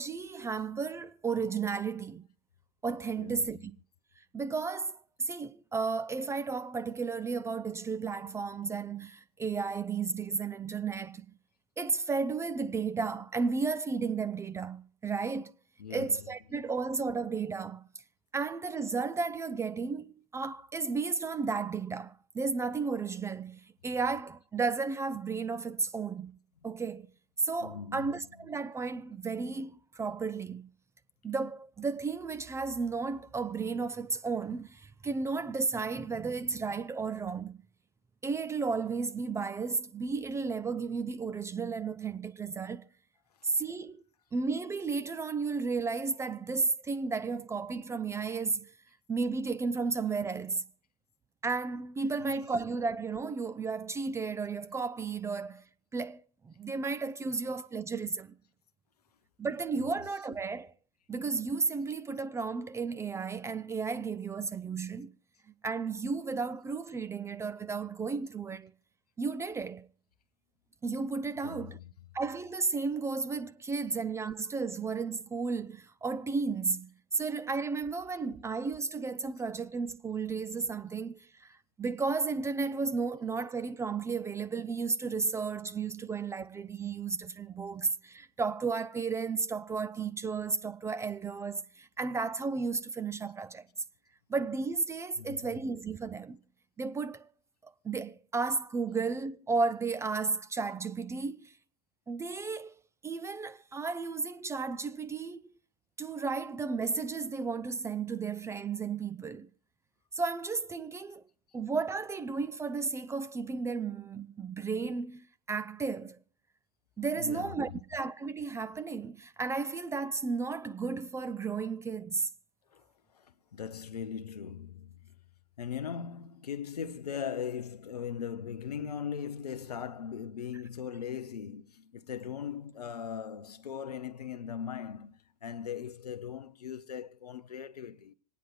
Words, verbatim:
Technology hamper originality, authenticity? Because, see, uh, if I talk particularly about digital platforms and A I these days and internet, it's fed with data and we are feeding them data, right? It's Yes. fed with all sort of data. And the result that you're getting uh, is based on that data. There's nothing original. A I doesn't have brain of its own. Okay. So Mm. understand that point very properly. The the thing which has not a brain of its own cannot decide whether it's right or wrong. A, it'll always be biased. B, it'll never give you the original and authentic result. C, maybe later on you'll realize that this thing that you have copied from A I is maybe taken from somewhere else. And people might call you that, you know, you, you have cheated or you have copied or ple- they might accuse you of plagiarism. But then you are not aware because you simply put a prompt in A I and A I gave you a solution. And you, without proofreading it or without going through it, you did it. You put it out. Yes. I feel the same goes with kids and youngsters who are in school or teens. So I remember when I used to get some project in school days or something, because internet was no not very promptly available, we used to research, we used to go in library, use different books, talk to our parents, talk to our teachers, talk to our elders, and that's how we used to finish our projects. But these days it's very easy for them. They put they ask Google or they ask ChatGPT. They even are using ChatGPT to write the messages they want to send to their friends and people. So I'm just thinking, what are they doing for the sake of keeping their m- brain active? There is no Yes. mental activity happening, and I feel that's not good for growing kids. That's really true. And you know, kids, if they, if uh, in the beginning only, if they start be- being so lazy, if they don't uh, store anything in the mind, and they, if they don't use their own creativity,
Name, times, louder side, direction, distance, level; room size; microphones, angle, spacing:
voice 1, 0.0-2.3 2.8-3.7 4.2-11.3 11.8-15.5 15.9-17.8 18.3-26.3 26.6-27.1 27.4-30.6 31.2-37.6 38.2-42.9 43.4-44.0 44.3-48.7 49.1-50.6 51.4-55.6 55.9-58.3 59.4-60.7 61.1-65.1 65.6-68.7 69.2-69.9 70.8-71.8 72.1-93.7 94.3-96.4 96.8-97.3 97.6-101.5 102.1-102.7 103.0-105.4 106.0-109.5 110.1-111.2 111.5-116.2 117.0-122.3, right 4 dB, 15° right, 0.4 m, -33 dB
voice 2, 3.1-3.7 15.8-16.5 27.6-28.5 43.4-43.6 52.2-52.6 59.8-60.3 71.4-71.9 95.2-95.7 117.2-117.8 122.7-125.2 125.6-138.1, left 8 dB, 80° left, 0.5 m, -40 dB
26.5 x 9.2 x 2.2 m
figure-of-eight pair, 85°, 20 cm